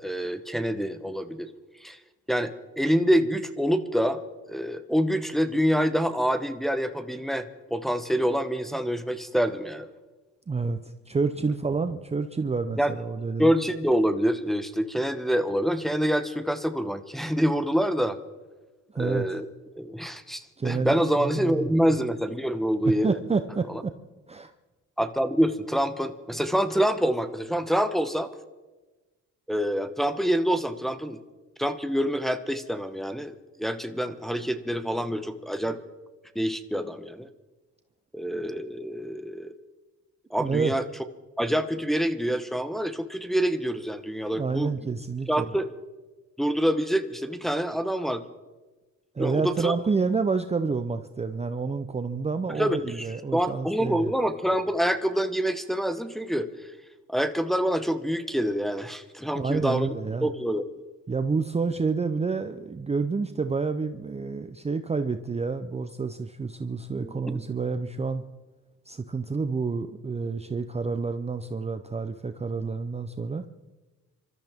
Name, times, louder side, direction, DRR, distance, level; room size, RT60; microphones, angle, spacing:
voice 1, 0.0-1.5 1.8-2.0 2.3-4.2 4.5-9.9 12.8-12.9 13.4-18.2 19.0-19.5 19.8-23.2 23.7-23.8 25.0-28.3 29.5-31.2 31.6-35.8 36.3-37.3 38.1-39.5 40.3-40.8 41.4-44.7 45.3-45.7 46.4-48.2 49.2-49.8 52.5-56.5 57.1-59.9 60.2-60.6 67.0-67.4, equal, ahead, 8 dB, 1.0 m, -26 dB
voice 2, 10.5-13.5 18.9-19.4 20.6-21.7 23.0-23.9 24.3-24.5 40.4-40.7 44.3-45.5 49.1-54.1 59.3-60.3 61.1-68.2 68.9-73.4, right 4 dB, 20° right, 8 dB, 0.7 m, -29 dB
26.5 x 13.0 x 3.6 m, 1.2 s
cardioid pair, 90°, 30 cm